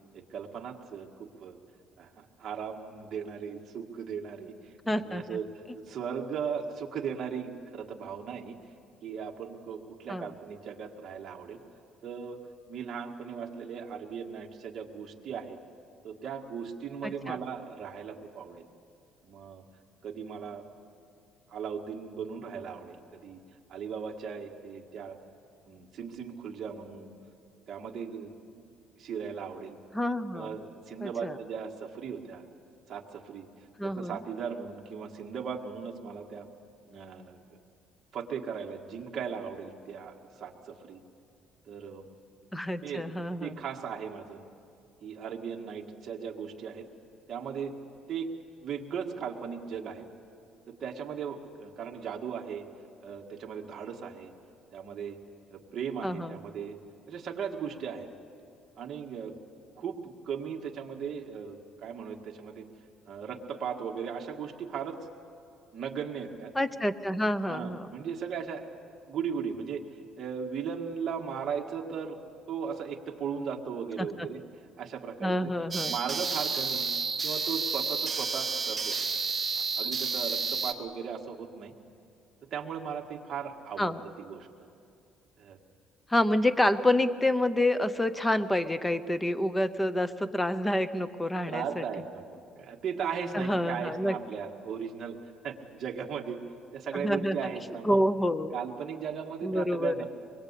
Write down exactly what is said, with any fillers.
एक कल्पनाच खूप अ, आराम देणारी, सुख देणारी म्हणजे स्वर्ग सुख देणारी खरं तर भावना आहे ही, की आपण कु कुठल्या हां. काल्पनिक जगात राहायला आवडेल. तर मी लहानपणी वाचलेले अरेबियन नाईट्सच्या ज्या गोष्टी आहेत, तर त्या गोष्टींमध्ये अच्छा. मला राहायला खूप आवडेल. मग कधी मला अलाउद्दीन बनून राहायला आवडेल, कधी अलीबाबाच्या इथे ज्या अं, सिम-सिम खुलजा म्हणून त्यामध्ये शिरायला आवडेल. हां, हां. मग अच्छा. सिंदबादच्या ज्या सफरी होत्या, सात सफरी, हां, त्याचा हां. साथीदार म्हणून किंवा सिंदबाद म्हणूनच मला त्या अ, फतेह करायला, जिंकायला आवडेल त्या सात सफरी. तर अ, ते अच्छा. हां, ते हां. खास आहे माझं, की अरेबियन नाईट्सच्या ज्या गोष्टी आहेत, त्यामध्ये ते एक वेगळंच काल्पनिक जग आहे. तर त्याच्यामध्ये अ, कारण जादू आहे, अ, त्याच्यामध्ये धाडस आहे, त्यामध्ये अ, प्रेम हां, आहे, हां. त्यामध्ये अशा सगळ्याच गोष्टी आहेत. आणि अ, खूप कमी त्याच्यामध्ये अ, काय म्हणूयात त्याच्यामध्ये अ, रक्तपात वगैरे अशा गोष्टी फारच नगण्य आहेत त्यात. अच्छा, अच्छा. हां, हां, हां, हां. म्हणजे सगळ्या अशा गुडी-गुडी म्हणजे अ, विलनला मारायचं तर तो असा एक तर पळून जातो वगैरे, वगैरे अशा हां, प्रकारचे हां, हां. मारणं फार कमी किंवा तो स्वतःचं स्वतः करतो. अ अगदी त्याचा रक्तपात वगैरे असं होत नाही. तर त्यामुळे मला ते फार हां. आवडतं ती गोष्ट. अ हां, म्हणजे काल्पनिकतेमध्ये असं छान पाहिजे काहीतरी, उगाच जास्त त्रासदायक नको राहण्यासाठी. त्रासदायक नको. अ, ते तर आहेच ना, की हां, हां. आहेच ना नक्की. आपल्या ओरिजिनल जगामध्ये त्या सगळ्या गोष्टी आहेच ना. हो, मग हो. काल्पनिक जगामध्ये त्या सगळ्या बरोबर आहे. नको.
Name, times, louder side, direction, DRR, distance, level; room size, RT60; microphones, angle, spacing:
voice 1, 0.1-1.1 1.4-1.6 2.0-5.5 5.7-8.5 9.0-11.6 12.0-12.4 12.7-15.6 16.0-18.6 19.2-19.6 20.0-20.6 21.5-23.4 23.7-25.2 25.7-27.1 27.7-28.6 29.0-29.8 30.3-32.4 32.9-33.5 33.8-36.5 36.9-37.6 38.1-41.0 41.7-42.0 42.8-43.1 43.4-44.4 45.0-46.8 47.3-47.7 48.1-48.3 48.6-50.1 50.7-52.7 53.0-54.3 54.7-55.2 55.5-56.8 57.1-58.1 58.8-59.3 59.8-62.7 63.1-65.0 65.7-66.5 67.5-68.7 69.1-69.8 70.2-72.2 72.5-74.4 74.8-75.5 75.9-76.9 77.2-79.0 79.6-81.7 82.4-84.7 85.4-85.6 91.5-95.2 95.4-96.4 96.7-98.0 98.5-100.1, right 6 dB, 35° right, 0 dB, 1.9 m, -37 dB
voice 2, 4.8-5.2 10.1-10.3 17.0-17.4 29.9-30.6 31.0-31.4 33.8-34.2 42.5-43.6 56.0-56.4 66.5-67.9 74.0-74.1 75.2-76.0 83.8-84.0 86.1-91.8 93.3-94.2 96.9-97.4 97.8-98.5 99.4-99.9, left 1 dB, 10° left, 13 dB, 0.7 m, -28 dB
sound 1, 75.7-80.7, right 5 dB, 20° right, 1.2 m, -31 dB
24.5 x 21.5 x 8.4 m, 2.4 s
cardioid pair, 165°, 0 cm